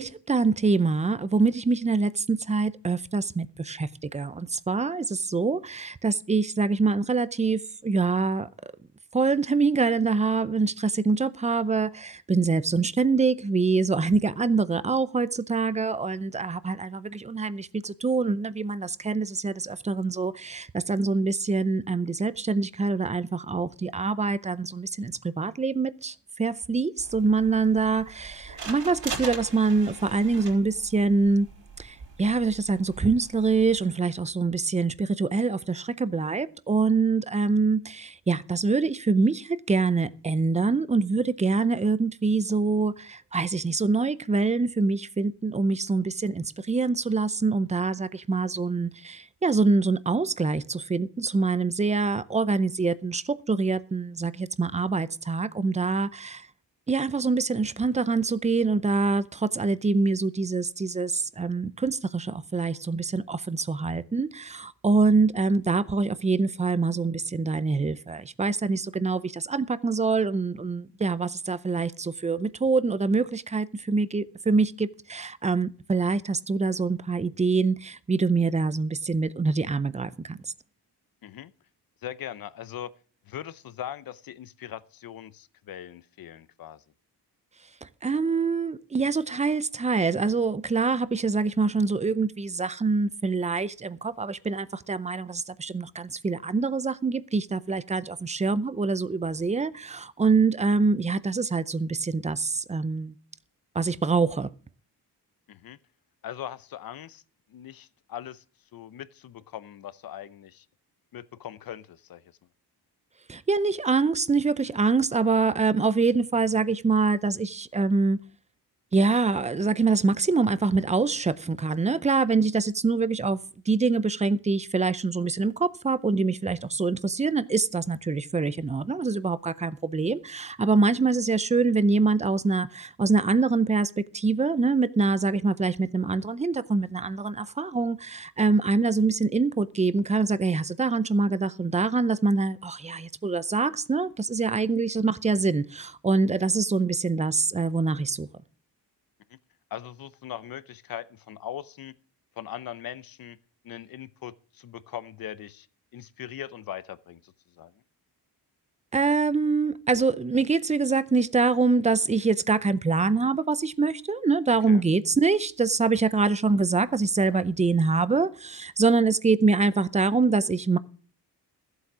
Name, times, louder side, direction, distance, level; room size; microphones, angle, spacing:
voice 1, 0.0-8.5 9.1-31.5 31.8-56.5 56.9-80.4 88.0-103.1 103.8-104.5 113.3-118.2 118.9-123.4 123.7-148.3 158.9-170.8, right 4 dB, 15° right, 0.5 m, -25 dB
CD out, 27.0-33.8, right 5 dB, 65° right, 4.1 m, -41 dB
voice 2, 81.2-81.5 82.0-82.9 83.3-86.8 105.5-105.8 106.2-107.2 107.5-108.4 108.7-110.7 111.1-112.2 115.2-115.3 144.5-144.7 149.3-149.4 149.7-151.9 152.4-153.4 153.6-155.7 155.9-157.7 164.7-164.8 167.2-167.4, left 11 dB, 55° left, 0.7 m, -40 dB
14.0 x 8.1 x 6.1 m
wide cardioid pair, 130°, 41 cm